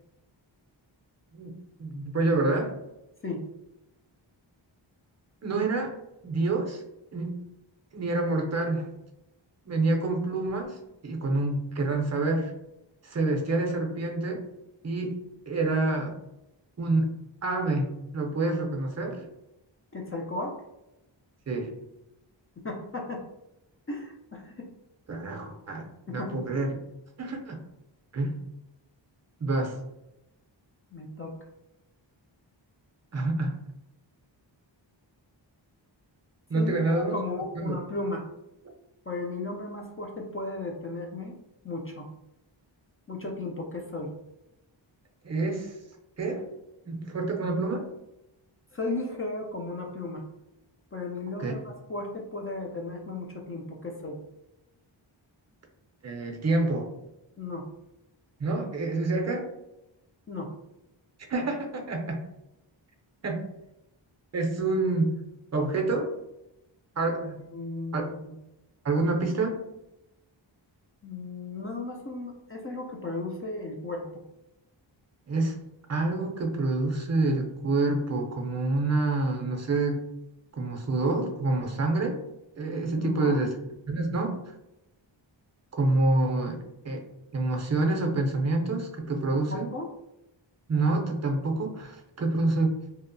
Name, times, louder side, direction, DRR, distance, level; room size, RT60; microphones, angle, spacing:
voice 1, 1.8-2.7 5.4-6.0 6.2-6.8 7.1-7.3 7.9-8.9 9.7-10.8 11.0-12.5 13.0-14.4 14.8-15.2 15.5-16.1 16.8-17.1 17.4-19.3 21.5-21.7 25.1-26.7 27.2-27.6 28.1-28.4 29.4-29.8 33.1-33.5 36.5-37.2 37.5-37.8 45.2-45.7 46.2-46.5 46.9-47.9 51.4-51.6 56.0-56.9 58.4-59.5 61.3-62.2 63.2-63.4 64.3-65.2 65.5-66.1 67.0-67.4 67.9-68.1 68.8-69.6 75.3-75.6 75.9-80.1 80.6-82.2 82.6-83.5 83.9-84.4 85.8-87.0 87.3-89.7 90.7-92.8, right 2 dB, 35° right, 2 dB, 0.5 m, -27 dB
voice 2, 19.9-20.6 22.6-23.2 23.9-24.7 26.1-26.4 30.9-31.3 36.5-38.2 39.1-41.4 41.6-42.1 43.1-44.1 48.7-50.2 50.9-54.2 57.4-57.7 60.3-60.5 67.5-68.3 71.0-74.0 82.8-83.4 89.3-89.9, left 2 dB, 30° left, 0 dB, 0.3 m, -35 dB
2.8 x 2.0 x 2.5 m, 0.90 s
wide cardioid pair, 85°, 47 cm